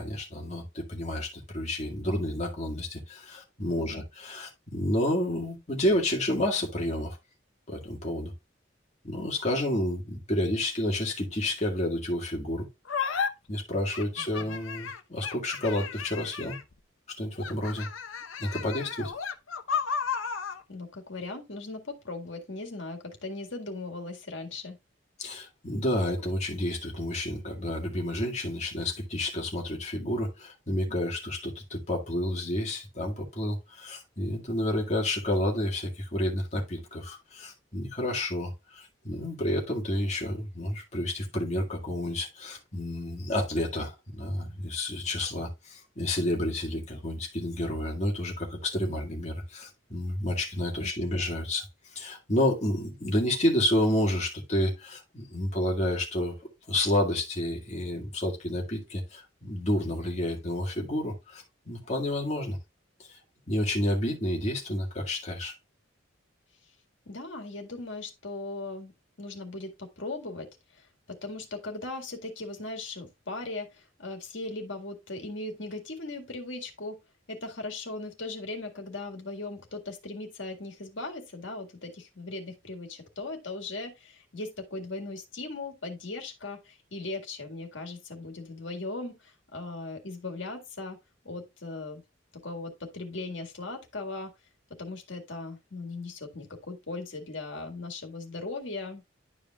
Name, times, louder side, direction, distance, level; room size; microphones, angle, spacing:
voice 1, 0.0-7.2 7.7-8.3 9.0-12.7 13.5-16.6 17.2-17.9 18.4-19.1 25.2-62.6 63.0-63.2 63.5-65.5, left 1 dB, 35° left, 2.0 m, -30 dB
sound 1, 12.9-13.3 13.9-16.7 17.4-20.6, left 6 dB, 85° left, 0.8 m, -33 dB
voice 2, 20.7-24.8 50.8-51.2 67.1-68.9 69.2-77.0 77.3-91.0 91.2-92.0 92.4-94.3 94.8-99.0, left 2 dB, 70° left, 2.0 m, -38 dB
11.5 x 5.0 x 2.3 m
head